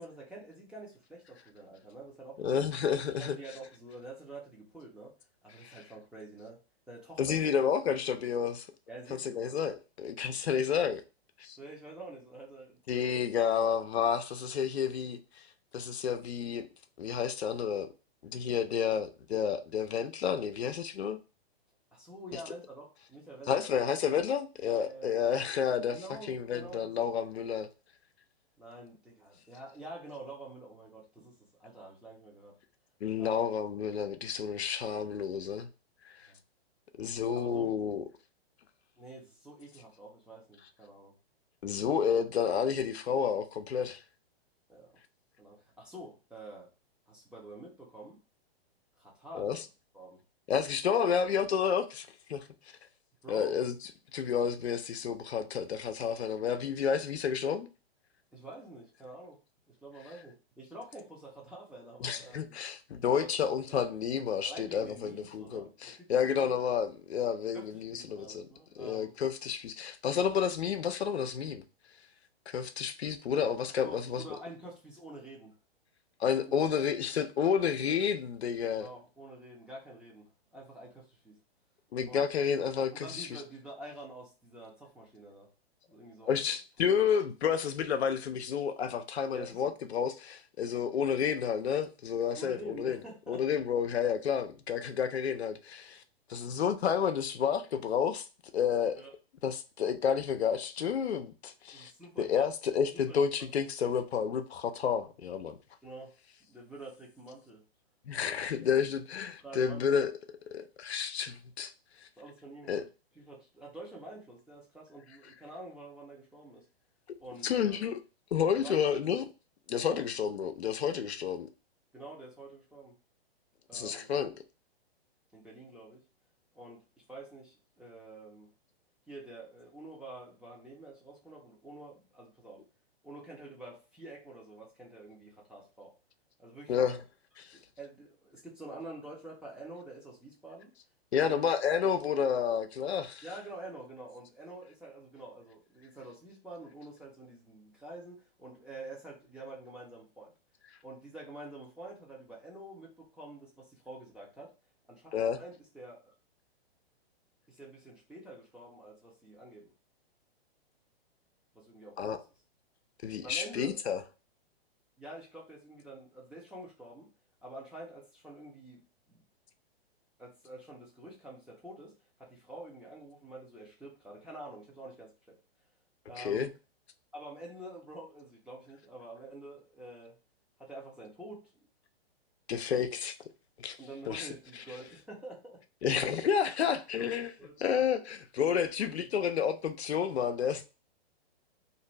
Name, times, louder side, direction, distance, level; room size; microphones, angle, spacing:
voice 1, 0.0-2.7 3.2-5.1 5.4-6.6 6.9-7.4 8.9-9.6 11.6-13.1 13.6-13.7 21.9-23.8 24.6-25.2 25.9-26.9 28.6-32.6 33.2-33.4 36.3-36.4 37.3-37.8 39.0-41.1 44.7-45.0 45.4-46.7 47.1-48.2 49.0-49.6 49.9-50.2 53.2-53.6 58.3-59.4 59.7-62.6 63.1-63.3 63.7-66.1 66.4-66.5 67.5-69.2 73.8-75.5 78.8-80.2 80.5-81.3 82.0-82.2 82.9-85.5 85.9-86.6 89.3-89.7 92.3-93.4 98.9-99.1 101.7-102.5 102.9-103.5 105.8-106.1 106.5-107.6 108.8-108.9 109.4-109.8 112.2-112.9 113.1-116.7 117.2-117.9 118.5-119.1 119.8-120.0 121.9-122.9 123.7-124.1 125.3-126.0 126.5-126.8 127.1-128.5 129.1-132.6 133.0-135.9 136.4-137.0 137.5-140.7 141.1-141.4 143.2-150.3 150.8-154.5 154.9-155.1 155.4-156.1 157.5-159.7 161.5-162.2 163.2-163.8 165.0-167.1 167.4-168.8 169.1-169.2 170.2-175.4 176.0-176.5 177.1-180.2 180.6-181.7 182.7-182.9 183.8-185.6 187.0-187.8 188.8-189.0, right 2 dB, 5° right, 0.7 m, -48 dB
voice 2, 2.4-3.4 5.6-5.8 7.2-8.7 9.2-11.0 11.4-11.6 12.9-15.5 15.7-16.7 17.0-17.9 18.2-21.2 22.3-22.4 23.5-27.7 33.0-35.7 36.0-36.3 37.0-38.0 41.6-44.0 49.3-49.6 50.5-52.5 53.3-53.7 54.1-57.7 62.0-68.4 68.8-71.6 72.5-74.2 76.2-78.9 81.9-83.4 86.2-93.0 93.3-96.0 96.3-98.3 98.5-99.0 99.4-101.9 102.2-105.6 108.1-110.1 110.5-111.7 112.0-112.1 112.7-112.8 117.4-118.0 118.3-119.2 119.7-121.5 123.7-124.3 136.7-136.9 137.4-137.6 141.1-143.2 155.1-155.4 162.0-162.2 163.0-164.0 176.2-176.5 182.5-183.1 183.6-183.8 184.1-184.3 184.5-184.6 185.8-187.3 187.6-190.7, left 7 dB, 85° left, 0.5 m, -30 dB
2.6 x 2.4 x 3.0 m
hypercardioid pair, 135°, 31 cm